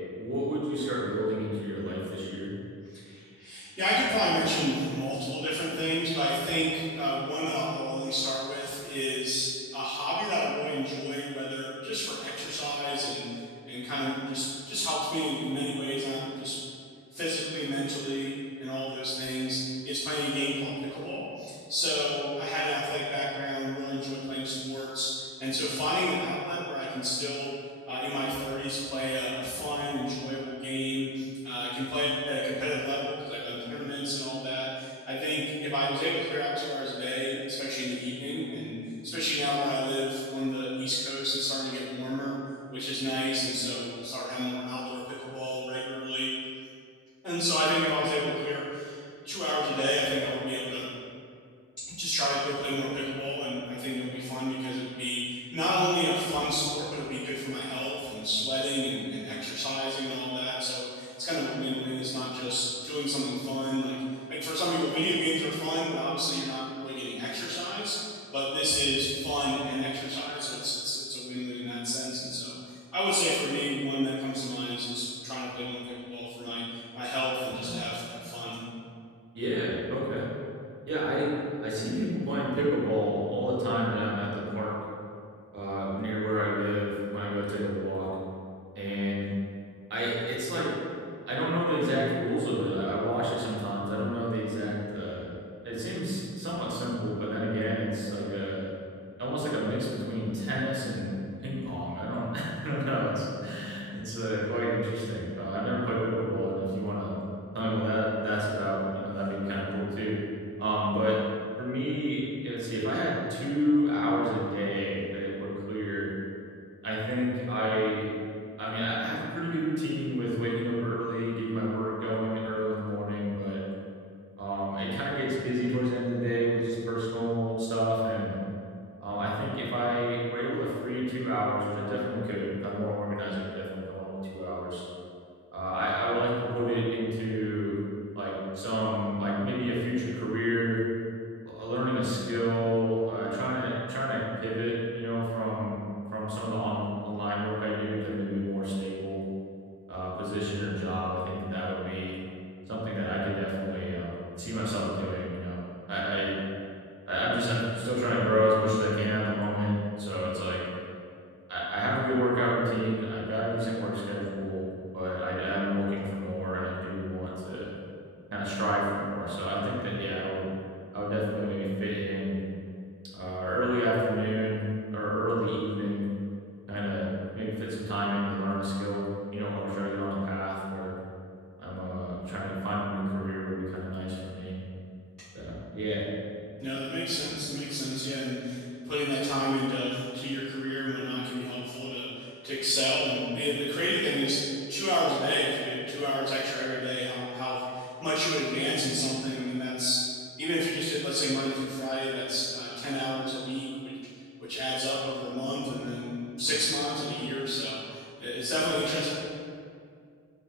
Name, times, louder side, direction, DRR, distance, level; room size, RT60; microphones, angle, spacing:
voice 1, 0.2-2.5 77.6-77.7 79.3-80.3 80.9-81.3 81.6-84.7 85.5-88.1 88.8-89.3 89.9-90.7 91.3-95.3 95.6-98.7 99.2-101.1 101.4-107.1 107.5-110.2 110.6-111.2 111.6-116.1 116.8-118.1 118.6-123.6 124.4-128.3 129.0-134.9 135.5-137.7 138.2-140.8 141.5-145.8 146.1-149.2 149.9-152.1 152.7-155.6 155.9-156.3 157.1-160.6 161.5-164.6 164.9-167.7 168.3-170.5 170.9-172.4 173.1-174.7 174.9-176.0 176.7-179.0 179.3-180.9 181.6-184.5 185.3-186.0, equal, 50° right, -5 dB, 0.6 m, -30 dB
voice 2, 2.9-16.6 17.1-18.3 18.6-25.1 25.4-27.5 27.9-38.7 39.0-42.3 42.7-46.3 47.2-50.8 52.0-78.6 186.6-200.0 200.4-203.9 204.5-209.1, equal, 5° left, -19 dB, 0.9 m, -31 dB
2.3 x 2.1 x 2.8 m, 2.2 s
head